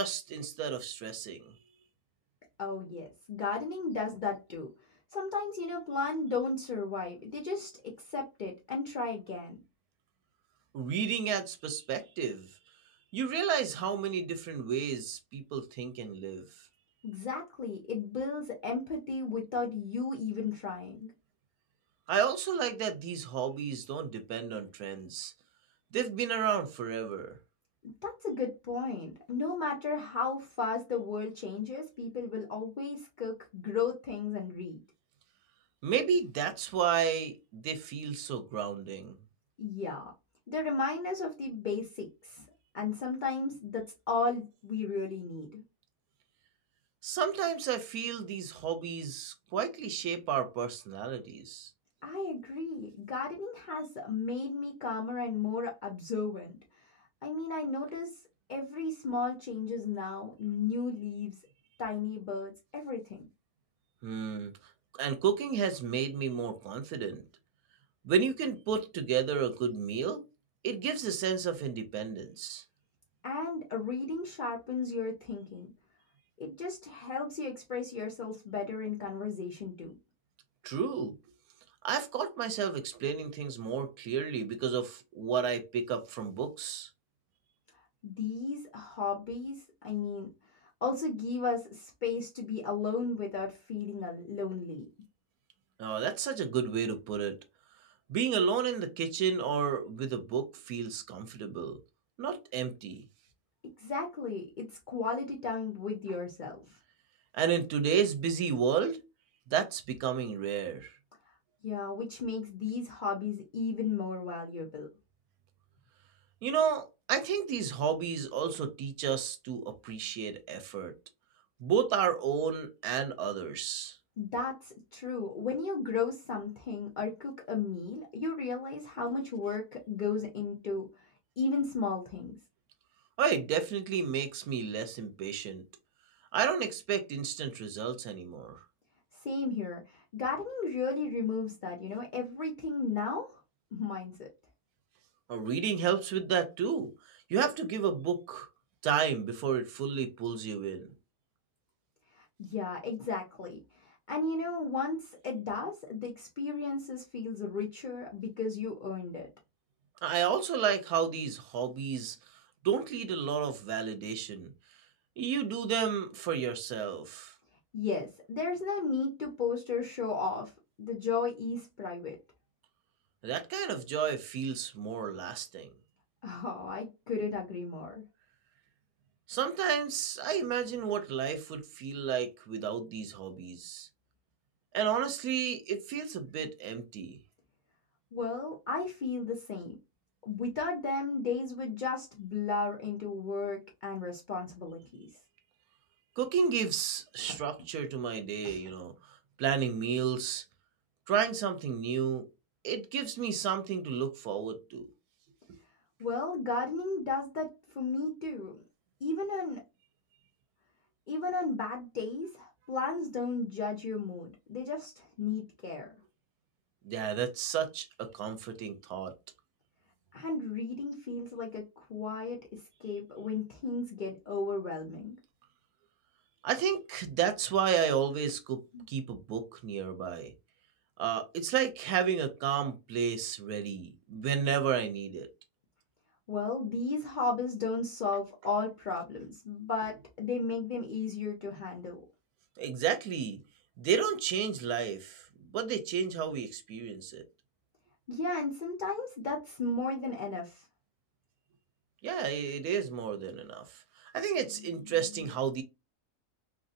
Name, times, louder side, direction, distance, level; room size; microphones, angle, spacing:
voice 1, 0.0-1.5 10.7-12.5 13.1-16.4 22.1-25.3 25.9-27.4 35.8-39.2 47.0-51.7 64.0-64.5 65.0-67.2 68.0-70.2 70.6-72.6 80.6-81.1 81.8-86.9 95.8-97.4 98.1-101.8 102.2-103.0 107.3-109.0 109.5-111.0 116.4-120.9 121.6-124.0 133.2-135.6 136.3-138.6 145.3-148.5 148.8-150.9 160.0-162.2 162.6-164.5 165.2-167.3 173.2-175.7 179.3-183.9 184.7-187.2 196.2-200.4 201.1-202.3 202.6-204.8 216.8-219.1 226.4-228.6 228.9-230.3 231.0-235.3 242.6-243.4 243.8-247.2 252.0-255.6, right 7 dB, 80° right, 1.1 m, -32 dB
voice 2, 2.6-4.7 5.1-9.6 17.0-21.1 27.8-34.8 39.6-40.1 40.5-42.4 42.7-45.6 52.0-56.6 57.2-58.1 58.5-61.3 61.8-63.2 73.2-75.7 76.4-80.0 88.0-90.3 90.6-94.8 103.8-106.6 111.6-114.9 124.2-130.9 131.4-132.3 139.1-143.4 143.7-144.3 152.2-159.3 167.7-170.5 170.8-172.2 176.2-178.0 188.1-189.7 190.3-195.1 197.2-197.4 198.4-198.6 206.0-207.5 207.7-208.6 209.0-209.6 211.1-215.9 220.1-221.6 221.9-225.2 228.7-228.8 236.3-242.0 248.1-250.6, left 4 dB, 85° left, 0.4 m, -34 dB
3.0 x 2.6 x 2.4 m
omnidirectional pair, 1.6 m